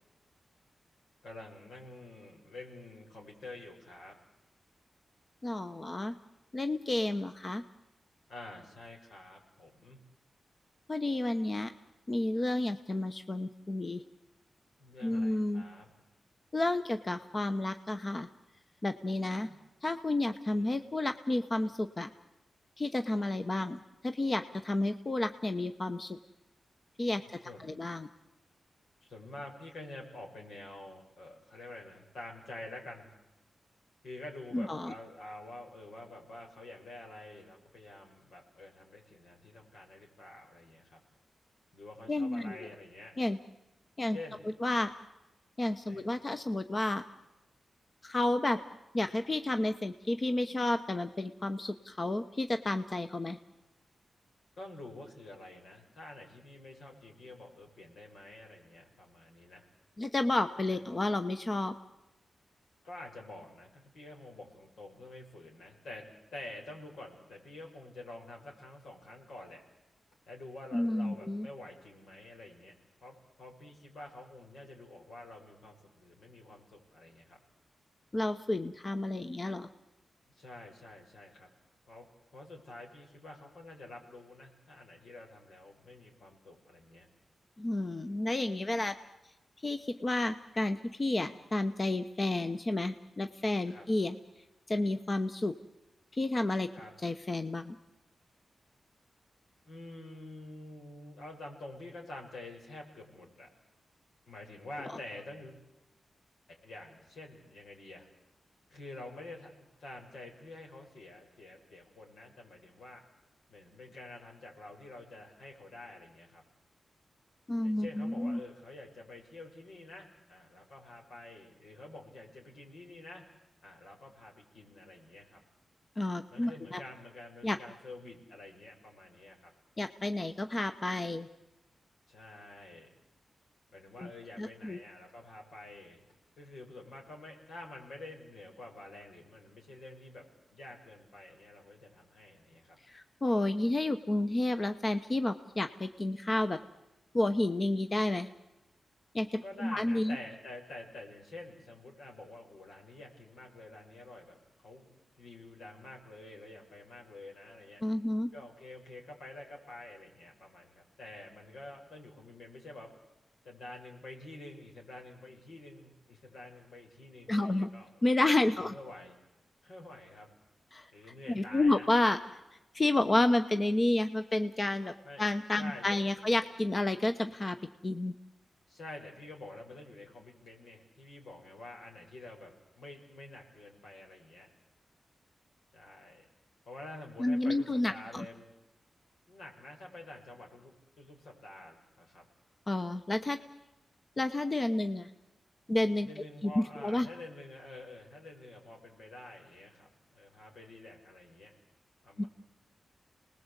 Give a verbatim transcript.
กำลังนั่งเล่นคอมพิวเตอร์อยู่ครับหรอเล่นเกมเหรอคะอ่าใช่ครับผมพอดีวันเนี้ยมีเรื่องอยากจะมาชวนคุยอืเรื่องอะไรมครับเรื่องเกี่ยวกับความรักอะค่ะแบบนี้นะถ้าคุณอยากทำให้คู่รักมีความสุขอะพี่จะทำอะไรบ้างถ้าพี่อยากจะทำให้คู่รักเนี่ยมีความสุขพี่อยากจะส่วนทำอะไรบ้างส่วนมากพี่ก็จะออกไปแนวเออเขาเรียกว่าอะไรนะตามใจแล้วกันพี่ก็ดูแบบอ๋อเอาเอาว่าเออว่าแบบว่าเขาอยากได้อะไรเราก็พยายามแบบเออทำได้สิ่งนั้นที่ต้องการได้หรือเปล่าอะไรอย่างเงี้ยครับหรือว่าเขาชยังไงอบอะไรอะอะไรเงี้ยอย่างอย่างเช่นสมมติว่าอย่างสมมติว่าถ้าสมมติว่าเขาแบบอยากให้พี่ทำในสิ่งที่พี่ไม่ชอบแต่มันเป็นความสุขเขาพี่จะตามใจเขาไหม ก็ดูว่าคืออะไรนะถ้าอันไหนที่พี่ไม่ชอบจริงพี่ก็บอกเออเปลี่ยนได้ไหมอะไรเงี้ยประมาณนี้นะถ้าจะบอกไปเลยแต่ว่าเราไม่ชอบก็อาจจะบอกนะพี่ก็คงบอกตรงๆเพื่อไม่ฝืนนะแต่แต่ต้องดูก่อนแต่พี่ก็คงจะลองทำสักครั้งสองครั้งก่อนแหละแล้วดูว่าอืเราเราแบบไม่มไหวจริงไหมอะไรอย่างเงี้ยเพราะเพราะพี่คิดว่าเขาคงน่าจะดูออกว่าเรามีความสุขหรือไม่มีความสุขอะไรเงี้ยครับเราฝืนทำอะไรอย่างเงี้ยเหรอใช่ใช่ใช่ครับเพราะเพราะสุดท้ายพี่คิดว่าเขาก็น่าจะรับรู้นะถ้าอันไหนที่เราทำแล้วไม่มีความสุขอะไรเงี้ยอืมแล้วอย่างนี้เวลาพี่คิดว่าการที่พี่อ่ะตามใจแฟนใช่ไหมและแฟนครับพี่อ่ะจะมีความสุขพี่ทำอะไรครับ ตามใจแฟนบ้างอืมเอาตามตรงพี่ก็ตามใจแทบเกือบหมดอะหมายถึงว่าเหรอแต่ต้องอย่างเช่นยังไงดีอะคือเราไม่ได้ตามใจเพื่อให้เขาเสียเสียเสียคนนะแต่หมายถึงว่าเหมือนเป็นการกระทำจากเราที่เราจะให้เขาได้อะไรเงี้ยครับอือย่างเช่นเขาบอกว่าเอมอเขาอยากจะไปเที่ยวที่นี่นะอ่าเราก็พาไปหรือเขาบอกอยากจะไปกินที่นี่นะอ่าเราก็พาไปกินอะไรอย่างเงี้ยครับเออมันคือเหมือนเหมือนแบบการเหมือนการมันอยากเป็นการเซอร์วิสอะไรเงี้ยประมาณนี้ครับอยากไปไหนก็พาไปใช่ หมายถึงว่าเอออยากไปไหนก็คืออ่ะแล้วก็พาไปก็คือส่วนมากก็ไม่ถ้ามันไม่ได้เหนือกว่าบาแรงหรือมันไม่ใช่เรื่องที่แบบยากเกินไปอันเนี้ยเราก็จะทำให้อันนี้ครับโอ้ยถ้าอยู่กรุงเทพแล้วแฟนพี่บอกอยากไปกินข้าวแบบหัวหินอย่างนี้ได้ไหมอยากจะไปก็ได้ร้านนี้นะแต่แต่แต่แต่อย่างเช่นสมมติอ่ะบอกว่าโอ้ร้านนี้อยากกินมากเลยร้านนี้อร่อยแบบเขารีวิวดังมากเลยเราอยากไปมากเลยนะอะไรเงี้ยอือฮึก็โอเคโอเคก็ไปได้ก็ไปอะไรเงี้ยประมาณครับแต่มันก็ต้องอยู่คอมมิชเมนต์ไม่ใช่แบบสัปดาห์หนึ่งไปที่หนึ่งอีกสัปดาห์หนึ่งไปอีกที่หนึ่งอีกสัปดาห์หนึ่งไปอีกที่หนึ่งอะไรเอาเงี้ยก็ไม่ได้หรอ ไม่ไหวไม่ไหวครับหรือเหนื่อยไหนพี่ตายนะบอกว่าพี่บอกว่ามันเป็นไอ้นี่ไงมันเป็นการแบบไม่การตามใช่ใจแต่ไงเขาอยากกินอะไรก็จะพาไปกินใช่แต่พี่ก็บอกแล้วมันต้องอยู่ในคอมมิชเมนต์ไงที่พี่บอกไงว่าอันไหนที่เราแบบไม่ไม่หนักเกินไปอะไรอย่างเงี้ยใช่เพราะว่าถ้าสมมติให้ไปทุกอันนี้มันดูสัปดาห์เลหนักเหรอยหนักนะถ้าไปต่างจังหวัดทุกๆทุกๆสัปดาห์นะครับอ๋อแล้วถ้าแล้วถ้าเดือนหนึ่งอะเดือนหนึ่งเดือนหนึ่งไปกินพออ่าแล้วป่ะถ้าเดือนหนึ่งอะเออเออถ้าเดือนหนึ่งอะพอเป็นไปได้อย่างเงี้ยครับเออพาไปรีแลกซ์อะไรอย่างเงี้ยประมาณ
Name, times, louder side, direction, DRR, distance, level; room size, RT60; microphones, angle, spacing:
voice 1, 1.2-4.1 8.3-10.0 14.8-15.9 19.4-19.6 20.5-20.7 27.4-27.8 29.0-33.1 34.0-41.0 41.7-43.2 44.0-44.5 45.9-46.2 54.6-59.6 60.7-60.8 62.8-66.1 66.3-69.6 70.3-77.4 80.4-81.5 81.9-82.1 82.3-87.1 93.7-93.9 96.7-96.9 99.7-103.5 104.3-105.7 106.5-108.1 108.7-113.0 113.5-116.4 117.6-123.2 123.6-125.4 126.3-129.5 132.1-132.9 133.7-136.0 136.4-140.2 140.5-142.8 149.4-154.4 154.6-157.8 158.3-162.9 163.4-169.1 169.6-170.3 170.9-171.9 175.0-175.2 175.6-176.1 178.7-184.5 185.7-186.3 186.7-188.5 189.3-192.3 196.0-201.5 202.0-202.3, left 2 dB, 85° left, 1 dB, 5.9 m, -48 dB
voice 2, 5.4-6.1 6.5-7.6 10.9-11.7 12.1-14.0 15.0-15.6 16.5-18.3 18.8-19.5 19.8-22.1 22.8-26.2 27.0-28.1 34.5-34.9 42.1-42.7 43.2-43.4 44.0-44.2 44.6-44.9 45.6-47.0 48.0-48.6 48.9-53.4 60.0-61.7 70.7-71.5 78.1-79.7 87.6-88.9 89.6-94.2 94.7-95.6 96.1-96.7 97.0-97.8 117.5-118.4 126.0-126.8 127.4-127.6 129.8-131.3 134.0-134.1 134.4-134.8 142.9-146.6 147.1-148.3 149.1-150.2 157.8-158.3 167.3-167.7 168.0-168.7 170.7-170.9 171.3-172.2 172.7-177.6 177.8-178.1 187.2-188.2 192.7-193.4 194.2-195.1 195.7-196.1 196.4-197.1 202.2-202.3, left 2 dB, 35° left, 8 dB, 1.0 m, -31 dB
28.5 x 20.0 x 8.2 m, 0.99 s
cardioid pair, 80°, 0 cm